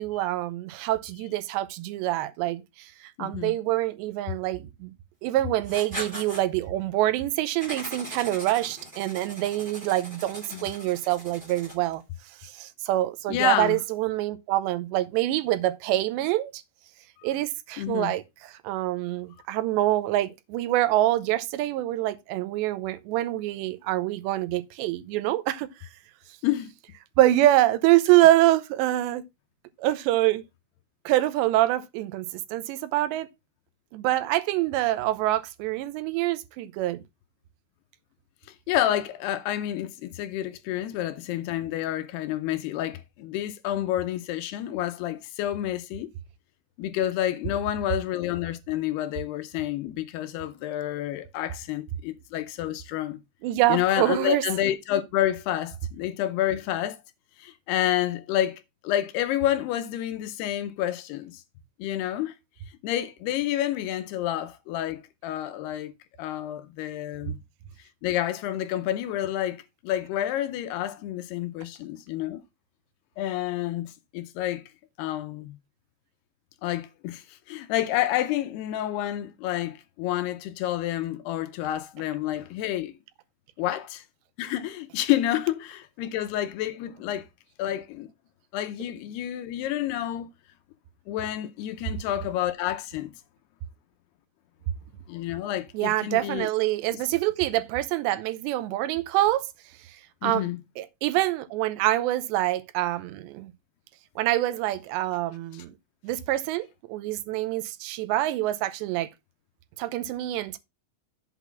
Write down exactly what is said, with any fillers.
um how to do this, how to do that. Like um Mm-hmm. they weren't even like, even when they give you like the onboarding session, they seem kind of rushed, and then they like don't explain yourself like very well. So so yeah, that Yeah. is one main problem. Like maybe with the payment, it is kind of Mm-hmm. like, um I don't know, like we were all yesterday, we were like, and we're when when we are we going to get paid, you know? But yeah, there's a lot of uh I'm sorry, kind of a lot of inconsistencies about it. But I think the overall experience in here is pretty good. Yeah, like uh, I mean, it's it's a good experience, but at the same time, they are kind of messy. Like this onboarding session was like so messy because like no one was really understanding what they were saying because of their accent. It's like so strong, Yeah, you of know, and, and they and course. they talk very fast. They talk very fast, and like like everyone was doing the same questions, you know. They they even began to laugh, like uh like uh the the guys from the company were like like why are they asking the same questions, you know. And it's like um like like I, I think no one like wanted to tell them or to ask them like, hey, what? You know, because like they could like like like you you you don't know when you can talk about accent, you know, like it Yeah, can be. definitely. Specifically, the person that makes the onboarding calls. Um, Mhm. e- even when I was like, um, when I was like, um, this person, his name is Shiba. He was actually like talking to me and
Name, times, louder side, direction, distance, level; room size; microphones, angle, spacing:
voice 1, 0.0-2.9 3.2-4.9 5.2-12.0 12.4-16.6 17.2-18.2 18.6-25.7 27.2-29.2 29.8-30.4 31.1-33.3 33.9-37.0 53.4-54.4 95.7-99.4 100.2-100.5 100.8-103.5 104.2-105.7 106.0-109.1 109.8-110.6, right 15 dB, 80° right, 2.8 m, -25 dB
voice 2, 3.2-3.5 10.5-10.7 13.3-13.8 17.8-18.1 26.4-26.7 38.7-46.1 46.8-53.2 53.7-57.0 57.4-61.4 61.8-62.4 62.8-65.9 66.2-67.4 68.0-72.4 73.2-74.6 75.0-75.6 76.6-82.9 83.6-84.0 84.4-87.3 87.6-88.1 88.5-90.3 91.1-93.1 95.1-96.5 100.2-100.6, left 12 dB, 80° left, 2.4 m, -29 dB
Writing, 5.6-6.4 7.6-11.9, right 1 dB, 40° right, 0.7 m, -40 dB
8.2 x 4.1 x 5.7 m
omnidirectional pair, 5.3 m